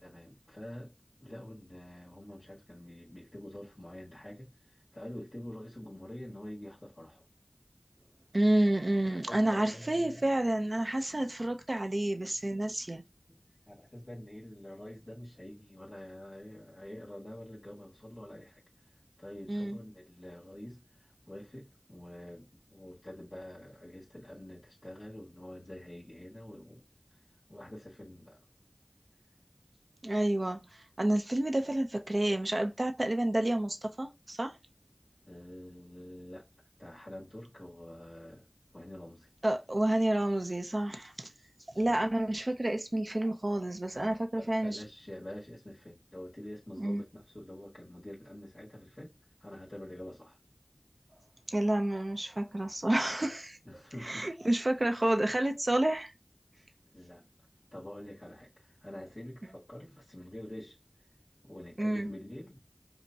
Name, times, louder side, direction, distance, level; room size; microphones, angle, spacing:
voice 1, 0.0-0.9 1.2-7.2 9.0-10.2 13.3-13.4 13.7-18.6 19.2-26.8 27.5-28.4 35.3-36.4 36.8-38.5 38.7-39.3 41.7-42.0 43.9-49.1 49.4-50.4 53.6-54.3 56.9-57.2 57.7-60.8 61.4-62.6, left 1 dB, 50° left, 1.7 m, -47 dB
voice 2, 8.3-13.0 19.5-19.8 30.0-30.6 31.0-34.6 39.4-41.3 41.7-44.8 46.8-47.0 51.5-53.6 54.0-56.1 61.8-62.1, right 1 dB, 65° right, 0.6 m, -29 dB
5.4 x 2.2 x 2.7 m
wide cardioid pair, 40°, 0 cm